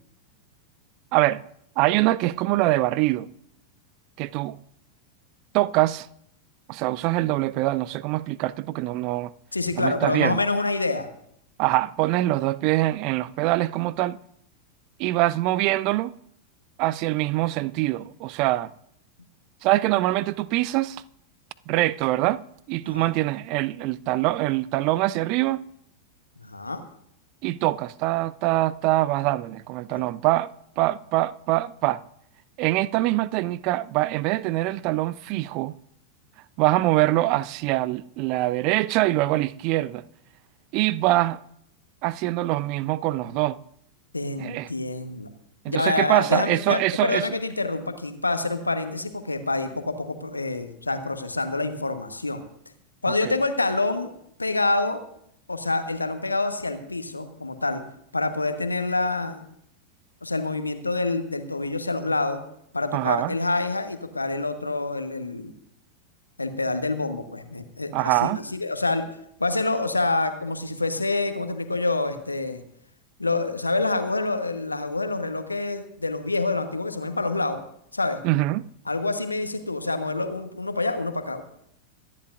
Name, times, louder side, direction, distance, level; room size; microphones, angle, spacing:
voice 1, 1.1-1.4 1.8-3.3 4.2-4.6 5.5-6.1 6.7-9.3 9.7-10.4 11.6-14.2 15.0-16.1 16.8-18.7 19.6-21.0 21.7-22.4 22.7-25.6 27.4-30.5 30.8-32.0 32.6-35.7 36.6-40.0 40.7-41.4 42.0-43.6 44.4-44.7 45.6-47.2 53.2-53.4 62.9-63.3 67.9-68.4 78.2-78.7, right 17 dB, 45° right, 0.4 m, -24 dB
voice 2, 9.5-11.1 22.8-23.1 26.4-26.8 29.9-30.0 43.3-43.4 44.1-45.3 45.7-52.4 53.0-54.1 54.4-55.0 55.5-57.8 58.1-59.4 60.2-62.4 62.7-65.5 66.4-69.1 69.4-72.6 73.2-77.6 77.9-78.2 78.9-81.4, left 3 dB, 80° left, 1.2 m, -27 dB
24.5 x 11.0 x 2.6 m
figure-of-eight pair, 90°, 0 cm